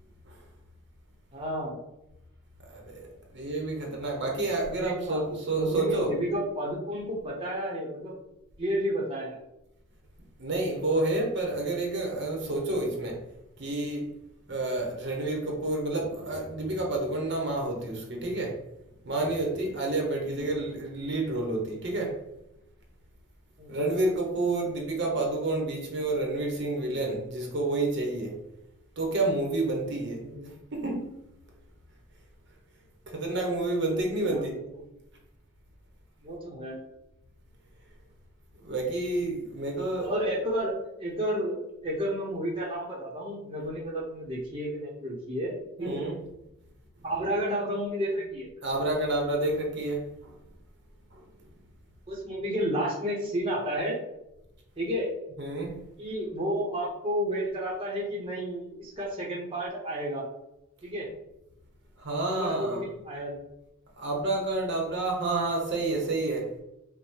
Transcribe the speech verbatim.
हाँ। अरे ये भी खतरनाक। बाकी अगर आप सो, सो, लेकिन सोचो। दीपिका पादुकोण को बताया है, मतलब क्लियरली बताया है। नहीं वो है, पर अगर एक अगर सोचो इसमें कि अ, रणवीर कपूर मतलब अ, दीपिका पादुकोण ना माँ होती उसकी, ठीक है, माँ नहीं होती, आलिया भट्ट की जगह लीड रोल होती, ठीक है। रणवीर कपूर दीपिका पादुकोण बीच में और रणवीर सिंह विलेन जिसको वही चाहिए, तो क्या मूवी बनती है? खतरनाक मूवी बनती कि नहीं वो बनती? तो वो तो है। बाकी मेरे को और एक और एक और एक और मैं मूवी का नाम बताता हूँ, मेरे को नहीं पता तुमने देखी है कि नहीं देखी है। हम्म, आबरा का डाबरा मूवी देख रखी है। आबरा कडाबरा देख रखी है। उस मूवी के लास्ट में एक सीन आता है, ठीक है, हम्म। कि वो आपको वेट कराता है कि नहीं इसका सेकंड पार्ट आएगा, ठीक है, पर वो हाँ, लेकिन आया नहीं। आबरा का डाबरा, हाँ हाँ, सही है सही है।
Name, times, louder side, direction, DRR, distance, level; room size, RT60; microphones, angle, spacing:
voice 1, 1.3-1.8 4.8-8.1 8.6-9.4 20.2-20.5 23.6-23.9 30.2-30.5 34.2-34.9 36.2-36.8 40.0-46.0 47.0-48.5 52.1-54.0 54.8-55.1 56.0-60.2 60.8-61.1 62.4-63.4, equal, 25° right, -2 dB, 0.8 m, -31 dB
voice 2, 2.6-3.1 3.3-6.1 10.4-13.2 13.6-14.1 14.5-18.6 19.0-22.2 23.7-28.4 29.0-30.3 30.7-31.0 33.1-34.6 38.6-40.1 45.8-46.2 48.6-50.3 51.1-51.2 55.4-55.8 62.0-62.8 64.0-66.5, right 2 dB, 55° right, 1 dB, 0.8 m, -29 dB
5.3 x 2.1 x 3.1 m, 0.89 s
head